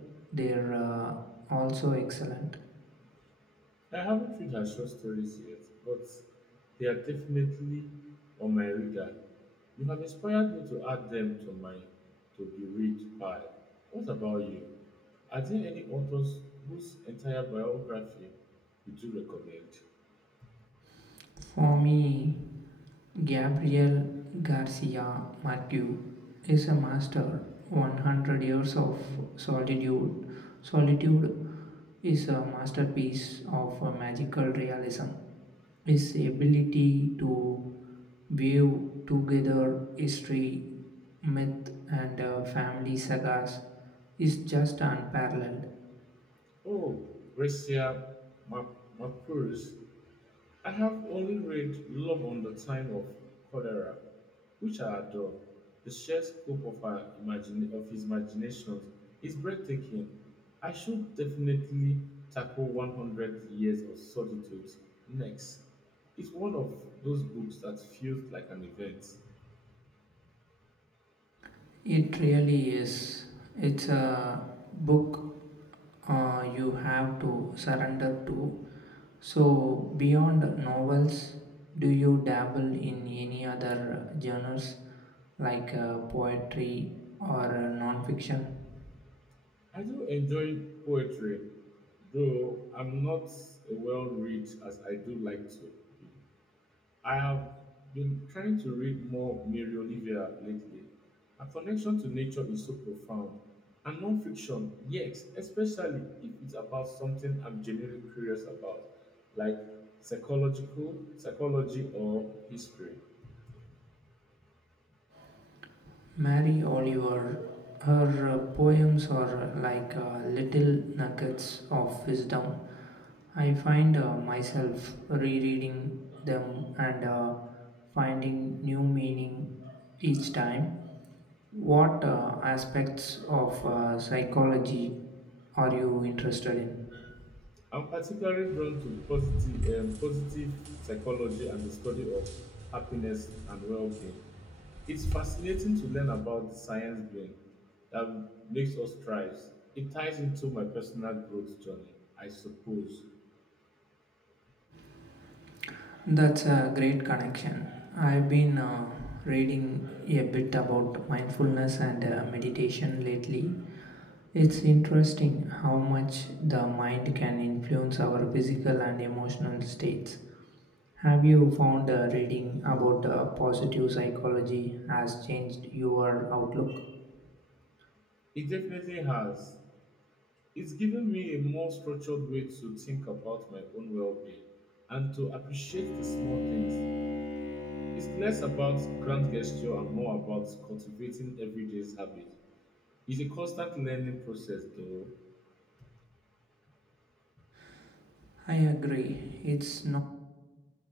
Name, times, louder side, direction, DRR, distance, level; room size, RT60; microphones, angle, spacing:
voice 1, 0.3-1.2 1.5-2.5 21.0-22.4 23.1-26.0 26.4-31.7 32.0-35.2 35.8-37.6 38.3-40.8 41.2-41.6 41.9-43.6 44.2-45.7 71.8-75.3 76.0-81.4 81.7-85.1 85.4-86.9 87.2-88.5 115.1-115.3 115.8-127.4 127.9-130.9 131.5-134.9 135.5-137.1 154.7-170.2 171.0-176.9 197.6-197.9 198.4-200.0, right 1 dB, 55° right, 2 dB, 1.3 m, -28 dB
voice 2, 3.9-5.6 5.9-6.0 6.8-7.9 8.4-9.1 9.8-11.8 12.4-12.9 13.2-13.5 13.9-14.7 15.3-16.4 16.6-18.3 18.9-19.7 28.7-29.3 46.6-47.0 47.4-48.0 48.5-48.7 49.0-49.7 50.6-53.0 53.5-53.9 54.6-55.3 55.9-58.8 59.2-60.1 60.6-62.0 62.4-64.6 65.1-65.5 66.2-66.7 67.0-67.7 68.0-69.0 89.7-91.4 92.1-95.7 97.0-97.5 97.9-100.8 101.4-103.3 103.8-108.8 109.4-109.5 110.1-111.0 111.2-112.9 113.5-113.6 137.7-140.6 140.9-142.2 142.7-144.2 144.9-147.3 147.9-149.3 149.8-151.9 152.2-152.9 164.4-164.6 178.4-179.5 180.6-184.4 184.9-186.7 188.0-192.3 193.1-195.1, left 1 dB, ahead, 0 dB, 0.6 m, -35 dB
sound 1, 138.5-146.2, equal, 35° right, 1.1 m, -39 dB
Bowed string instrument, 185.7-190.4, left 2 dB, 80° left, 2.3 m, -36 dB
18.5 x 6.6 x 2.4 m, 1.3 s
head